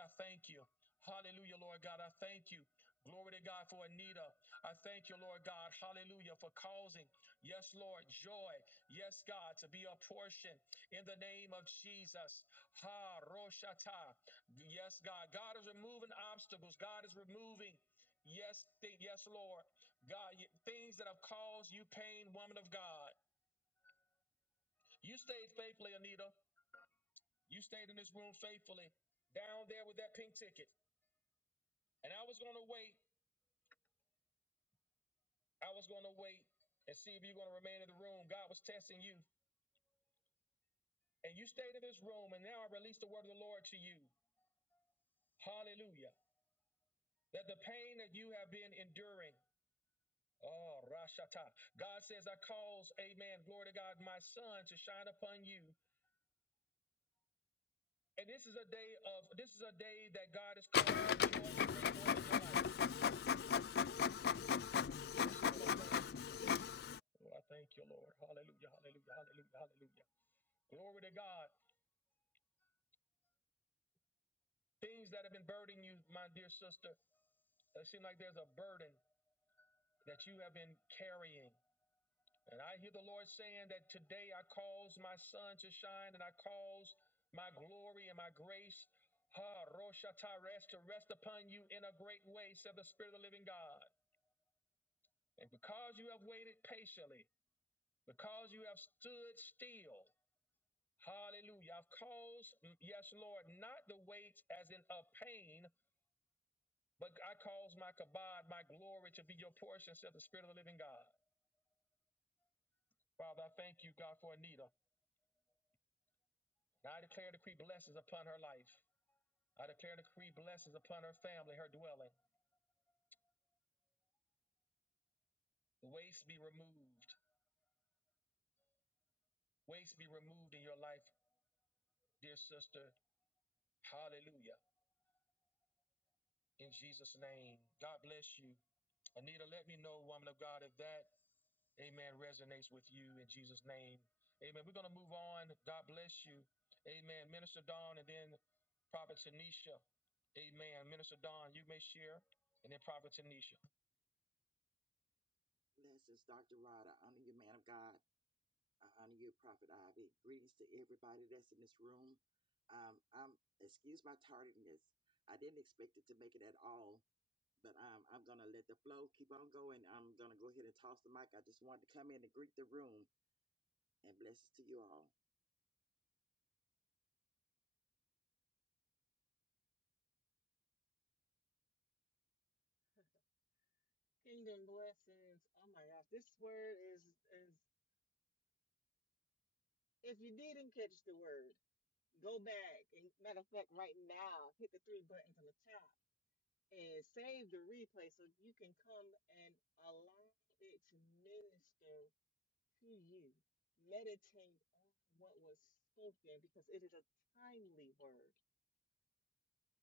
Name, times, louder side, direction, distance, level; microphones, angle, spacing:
voice 1, 0.0-23.2 23.8-24.0 24.8-26.4 26.7-26.9 27.5-28.9 29.3-30.7 32.0-33.0 35.6-36.5 36.9-39.3 41.2-44.1 44.7-44.8 45.4-46.2 47.3-49.4 50.4-55.8 58.2-62.8 64.9-66.3 67.2-70.0 70.7-71.7 74.8-77.0 77.7-79.0 79.6-81.6 82.5-93.9 95.4-97.3 98.1-100.1 101.0-105.7 107.0-111.1 113.2-114.7 116.8-118.8 119.1-119.2 119.6-122.1 125.8-127.2 129.7-131.1 132.2-132.9 133.8-134.6 136.6-138.6 139.1-141.1 141.8-146.5 146.7-148.4 148.9-149.8 150.3-152.2 152.6-153.6, left 1 dB, 10° left, 7.5 m, -56 dB
Printer, 60.7-67.0, left 7 dB, 65° left, 0.3 m, -38 dB
voice 2, 155.8-158.0 158.8-162.2 162.7-164.8 165.1-167.0 167.6-173.1 174.0-175.1, right 1 dB, 30° right, 4.9 m, -60 dB
voice 3, 184.2-187.6 190.0-191.5 192.1-195.9 196.7-200.3 200.6-202.1 202.8-203.3 203.8-204.8 205.2-206.4 206.7-207.0 207.4-208.3, left 1 dB, 50° left, 2.0 m, -56 dB
head